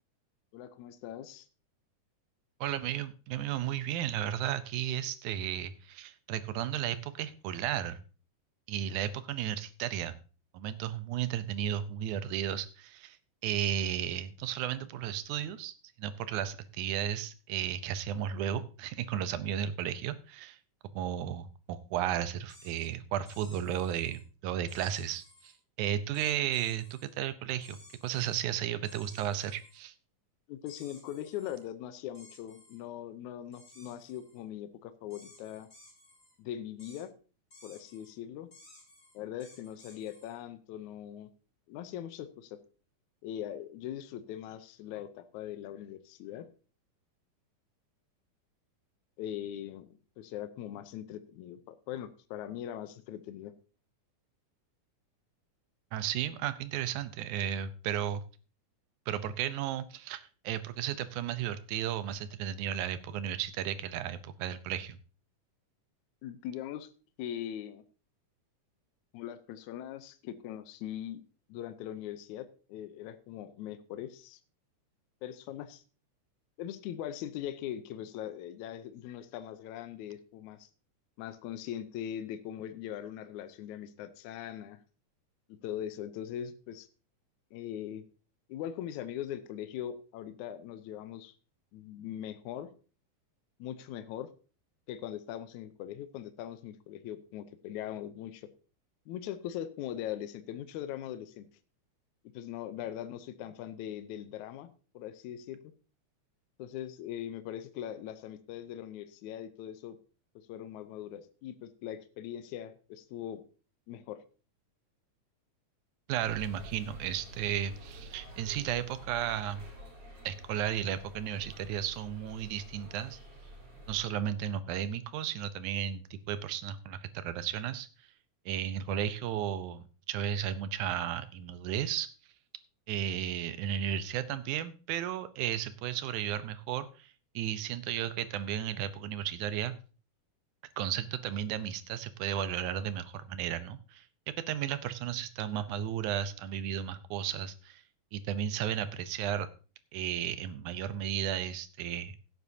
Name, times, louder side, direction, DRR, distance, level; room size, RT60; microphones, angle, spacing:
voice 1, 0.5-1.5 30.5-35.7 36.4-37.1 37.6-38.5 39.1-41.3 41.7-42.6 43.2-46.5 49.2-53.5 66.2-66.9 67.2-67.8 69.1-71.2 71.5-74.4 75.2-75.8 76.6-80.7 81.2-84.8 85.6-86.9 87.5-88.0 88.5-91.3 91.7-92.7 93.6-94.3 94.9-98.5 99.1-101.5 102.3-105.7 106.6-110.0 110.4-113.4 113.9-114.2, left 11 dB, 75° left, 11 dB, 2.1 m, -41 dB
voice 2, 2.6-8.0 8.7-10.1 10.5-13.2 13.4-20.6 20.9-25.5 25.8-29.9 55.9-58.2 59.1-65.0 116.1-119.7 120.2-123.2 123.9-127.9 128.5-132.1 132.9-139.8 140.8-144.1 144.5-147.8 148.1-149.5 149.9-152.2, right 10 dB, 75° right, 13 dB, 2.2 m, -34 dB
sound 1, 22.5-22.9 23.3-24.2 24.7-25.6 26.1-27.1 27.6-28.4 28.8-29.8 30.7-31.6 32.1-32.8 33.5-34.4 35.1-36.4 36.8-37.0 37.5-38.1 38.5-40.4, left 2 dB, 20° left, 3.8 m, -57 dB
alfalfa.binaural, 116.2-124.0, right 1 dB, 45° right, 4.4 m, -49 dB
16.5 x 9.2 x 2.8 m, 0.36 s
omnidirectional pair, 3.6 m